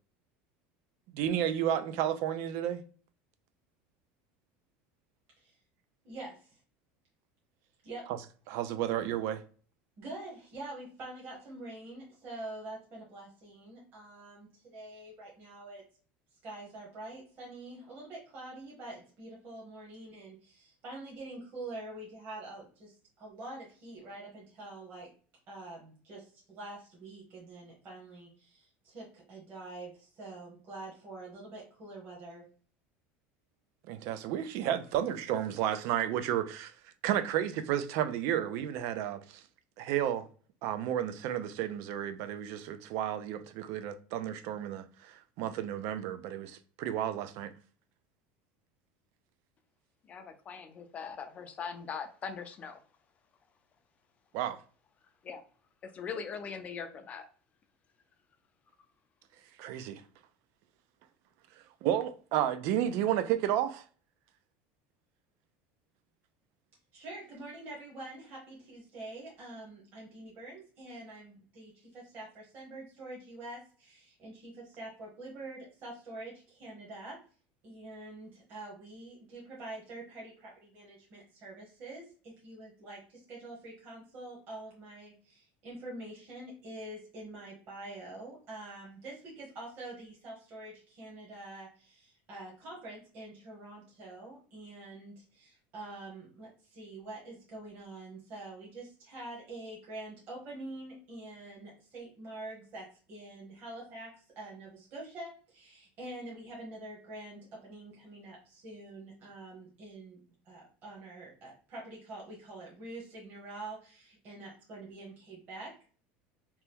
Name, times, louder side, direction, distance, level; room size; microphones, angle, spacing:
voice 1, 1.1-2.8 8.1-8.2 8.5-9.4 33.8-36.7 37.0-39.4 39.8-40.3 40.6-47.5 54.3-54.6 59.6-60.0 61.8-63.8, right 11 dB, 60° right, 0.4 m, -32 dB
voice 2, 6.0-6.6 7.8-8.1 10.0-15.8 16.4-25.1 25.5-32.5 66.9-77.2 77.6-115.7, right 2 dB, 40° right, 1.0 m, -46 dB
voice 3, 50.1-52.8 55.2-55.4 55.8-57.3, left 6 dB, 30° left, 0.4 m, -41 dB
2.9 x 2.2 x 3.4 m
cardioid pair, 150°, 5 cm